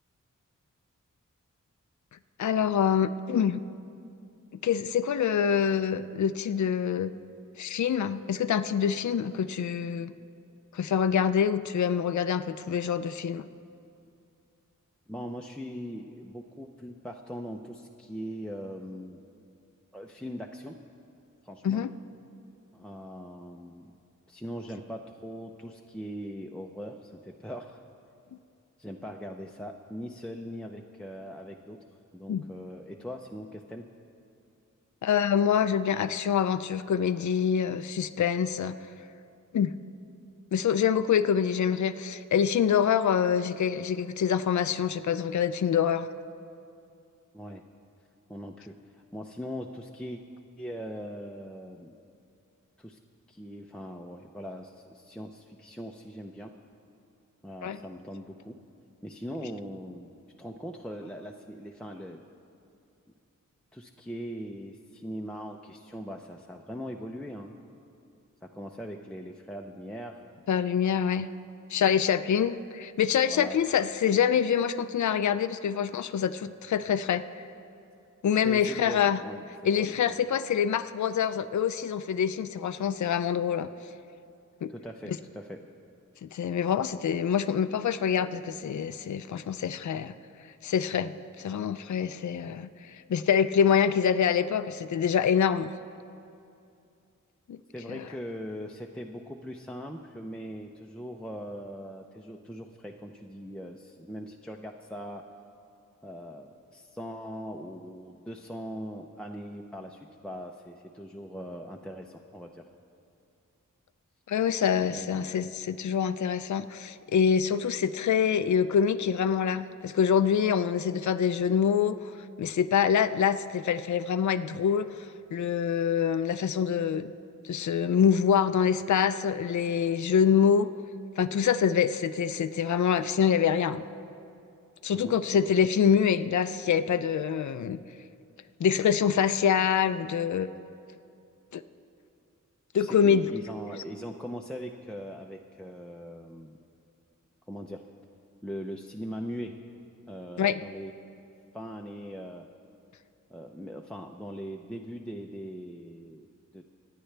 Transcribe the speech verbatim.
Alors, hem, qu'est c'est quoi le le type de film? Est-ce que tu as un type de film que tu préfères regarder ou tu aimes regarder un peu tous les genres de films? Bon, moi, je suis beaucoup plus partant dans tout ce qui est euh, euh, film d'action, Mmh franchement. mh. Euh, Sinon, j'aime pas trop tout ce qui est horreur, ça me fait peur. J'aime pas regarder ça, ni seul, ni avec, euh, avec d'autres. Donc, euh, et toi, sinon, qu'est-ce que t'aimes? Heu, moi, j'aime bien action, aventure, comédie, heu, suspense. Mmh. Mais sau j'aime beaucoup les comédies, j'aime rire et les films d'horreur, heu, j'ai quel j'ai quelques informations, j'ai pas besoin de regarder de films d'horreur. Ouais, moi non plus. Moi, sinon, tout ce qui est, euh, tout ce qui est, enfin, ouais, voilà, science-fiction aussi, j'aime bien. Euh, Ouais. ça me tente beaucoup. Mais sinon, on- tu te rends compte, euh, la, la cin- les, enfin, le, tout ce qui est cinéma en question, bah, ça, ça a vraiment évolué, hein. Ça a commencé avec les, les Frères Lumière. Par Lumière, ouais. Charlie Chaplin. Mais Charlie Chaplin, Voilà. ça c'est jamais vieux. Moi, je continue à regarder parce que franchement, je trouve ça toujours très, très frais. Ou même C'est, les c'est frères, vrai, heu ouais, c'est et les vrai. frères, c'est quoi? C'est les Marx Brothers. Eux aussi, ils ont fait des films, c'est franchement, c'est vraiment drôle, hein. Mmh. Tout à fait, Parce tout à fait. c'était mais vraiment, c'était moi, je mais parfois, je regarde parce que c'est c'est franchement, c'est frais, heu, c'est frais. C'est vraiment frais, c'est, heu mais c'était avec les moyens qu'ils avaient à l'époque, c'était déjà énorme. C'est Donc, vrai heu que c'était beaucoup plus simple, mais toujours, euh, toujours, toujours frais, comme tu dis. Euh, c- même si tu regardes ça euh, cent ou deux cents années par la suite, bah, c'est, c'est toujours euh, intéressant, on va dire. Oui, oui, ça ça c'est c'est toujours intéressant et surtout c'est très et le comique est vraiment là. Parce qu'aujourd'hui, on essaie de faire des jeux de mots, mais c'est pas là là, c'était fallait fallait vraiment être drôle. Le la façon de de se mouvoir dans l'espace, les jeux de mots, enfin tout ça, ça devait c'était c'était vraiment sinon il y avait rien. Surtout quand Mhm, c'était mhm. les films muets, là, s'il y avait pas de, hem, d'expression faciale ou de de de Tu sais qu'ils comédie. ils ont, ils ont commencé avec, euh, avec euh, comment dire, le, le cinéma muet euh, dans Ouais. les fins années, euh, euh, mais, enfin, dans les débuts des, des, de-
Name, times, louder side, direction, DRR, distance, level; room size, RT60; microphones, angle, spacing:
voice 1, 2.4-3.6 4.6-7.1 7.6-10.1 10.7-13.5 21.6-21.9 32.3-32.4 35.0-38.7 39.5-39.7 40.5-46.1 57.6-57.8 70.5-71.3 71.7-77.4 78.2-79.2 79.6-83.7 84.6-84.7 86.2-90.1 90.6-95.7 97.5-97.6 97.9-98.0 114.3-122.0 122.4-127.1 127.4-130.7 131.2-133.8 134.8-137.8 138.6-140.5 141.5-141.6 142.7-143.3 150.4-150.6, left 8 dB, 65° left, 12 dB, 0.5 m, -25 dB
voice 2, 15.1-19.2 19.9-20.8 21.4-21.8 22.7-23.9 24.3-27.8 28.8-31.8 32.1-33.9 47.3-47.6 48.3-48.7 49.1-50.2 50.6-52.0 52.8-53.0 53.3-56.5 57.4-58.5 59.0-60.1 60.4-62.2 63.7-67.6 68.4-70.2 71.8-72.1 73.3-73.6 78.4-79.4 79.7-80.2 84.7-85.6 97.7-105.3 106.0-112.7 114.8-115.2 134.9-135.5 142.7-146.6 147.5-147.8 148.4-149.6 150.1-150.9 151.5-152.5 153.3-156.3 156.5-156.6, equal, 5° left, 1 dB, 0.6 m, -40 dB
26.0 x 9.2 x 3.3 m, 2.6 s
wide cardioid pair, 55°, 32 cm